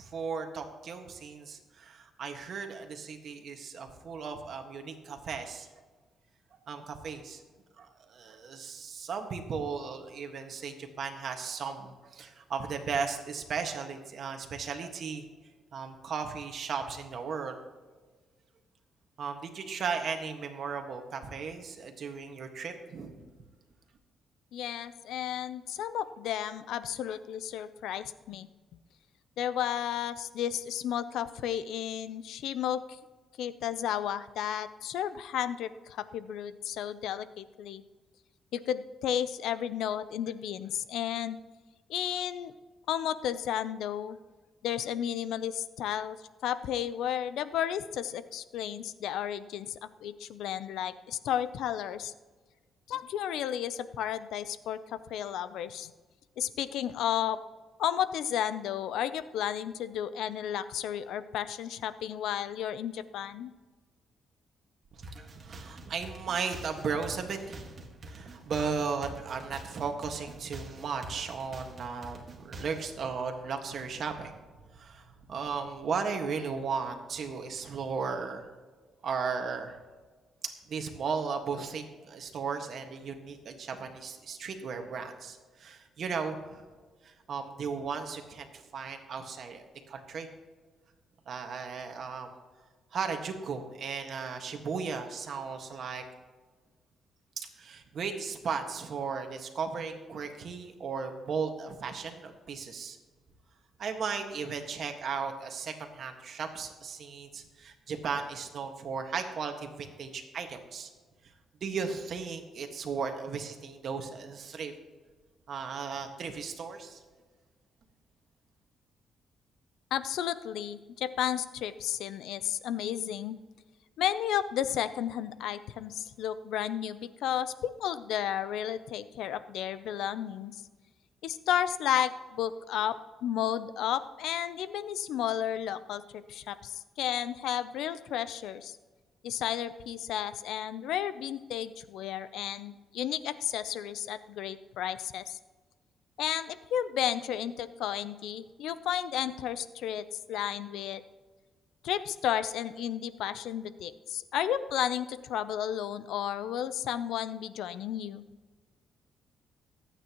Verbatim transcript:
For Tokyo, since I heard the city is uh, full of um, unique cafes, um, cafes. Uh, some people even say Japan has some of the best specialty, uh, specialty um, coffee shops in the world. Um, did you try any memorable cafes uh, during your trip? Yes, and some of them absolutely surprised me. There was this small cafe in Shimokitazawa that served one hundred coffee brewed so delicately. You could taste every note in the beans. And in Omotozando, there's a minimalist style cafe where the baristas explains the origins of each blend like storytellers. Tokyo really is a paradise for cafe lovers. Speaking of Omotezando, are you planning to do any luxury or fashion shopping while you're in Japan? I might uh, browse a bit, but I'm not focusing too much on um, lux- on luxury shopping. Um, what I really want to explore are these small uh, boutique stores and unique uh, Japanese streetwear brands. You know, um, the ones you can't find outside the country, like um, Harajuku and uh, Shibuya sounds like great spots for discovering quirky or bold fashion pieces. I might even check out a secondhand shops since Japan is known for high quality vintage items. Do you think it's worth visiting those thrift uh, thrift stores? Absolutely, Japan's trip scene is amazing. Many of the second-hand items look brand new because people there really take care of their belongings. Stores like Book Up, Mode Up, and even smaller local thrift shops can have real treasures, designer pieces, and rare vintage wear and unique accessories at great prices. And if you venture into Koenji, you'll find entire streets lined with thrift stores and indie fashion boutiques. Are you planning to travel alone or will someone be joining you?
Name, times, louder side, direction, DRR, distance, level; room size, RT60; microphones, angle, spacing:
voice 1, 0.0-5.7 6.7-7.4 7.8-15.3 15.7-17.6 19.2-23.3 64.9-74.3 74.7-78.5 79.0-79.8 80.7-86.6 87.0-90.3 91.2-92.4 92.9-96.0 97.4-103.0 103.8-110.9 111.6-114.7 115.5-117.0, right 5 dB, 50° right, 5 dB, 1.6 m, -36 dB
voice 2, 24.5-28.5 29.4-33.0 33.4-37.8 38.5-41.4 41.9-42.5 42.9-44.2 44.6-46.2 46.4-52.1 52.9-55.9 56.4-57.4 57.8-63.5 119.9-123.4 124.0-130.6 131.2-138.8 139.2-145.4 146.2-151.0 151.8-158.2, left 10 dB, 90° left, 14 dB, 0.5 m, -33 dB
sound 1, 65.0-73.0, right 2 dB, 30° right, 1.7 m, -46 dB
24.5 x 9.0 x 3.0 m, 1.4 s
cardioid pair, 140°, 0 cm